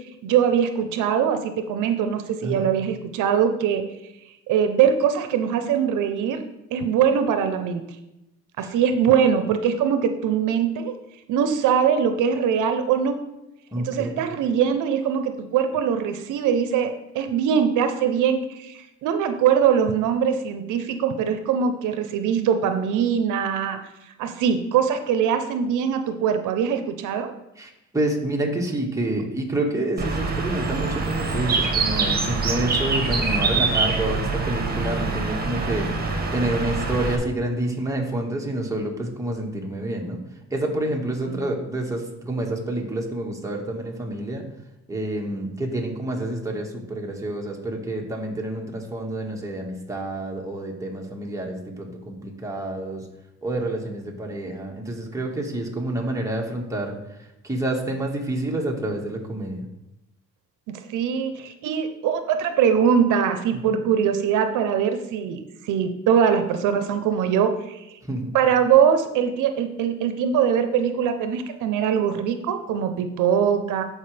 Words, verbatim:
Yo había escuchado, así te comento, no sé si ya lo Ajá. habías escuchado, que eh, ver cosas que nos hacen reír es bueno para la mente. Así es bueno, porque es como que tu mente no sabe lo que es real o no. Entonces Okey. estás riendo y es como que tu cuerpo lo recibe y dice, es bien, te hace bien. No me acuerdo los nombres científicos, pero es como que recibís dopamina, así, cosas que le hacen bien a tu cuerpo. ¿Habías escuchado? Pues mira que sí, que y creo que sí se experimenta mucho como tú dices, como el simple hecho de cuando me voy a relajar, veo esta película, no tengo como que tener una historia así grandísima de fondo, sino solo pues como sentirme bien, ¿no? Esa, por ejemplo, es otra de esas, como esas películas que me gusta ver también en familia, em, que tienen como esas historias súper graciosas, pero que también tienen un trasfondo de, no sé, de amistad o de temas familiares de pronto complicados o de relaciones de pareja. Entonces creo que sí es como una manera de afrontar quizás temas difíciles a través de la comedia. Sí, y o- otra pregunta, así por curiosidad, para ver si, si todas las personas son como yo. Para vos, el, tie- el, el- el tiempo de ver película, ¿tenés que tener algo rico, como pipoca,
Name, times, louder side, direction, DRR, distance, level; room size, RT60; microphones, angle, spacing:
voice 1, 0.2-3.8 4.5-6.4 6.7-7.8 8.6-10.9 11.3-13.2 13.8-23.8 24.2-27.3 41.3-41.4 60.7-67.8 68.3-73.8, right 8 dB, 90° right, 8 dB, 0.7 m, -22 dB
voice 2, 13.7-14.3 27.6-40.2 40.5-44.5 44.9-53.1 53.4-59.6 63.7-63.8 68.0-68.3, right 1 dB, 10° right, -1 dB, 1.6 m, -28 dB
Bird, 30.0-37.2, right 4 dB, 30° right, 1.6 m, -25 dB
12.5 x 4.9 x 3.3 m, 0.92 s
cardioid pair, 90°, 30 cm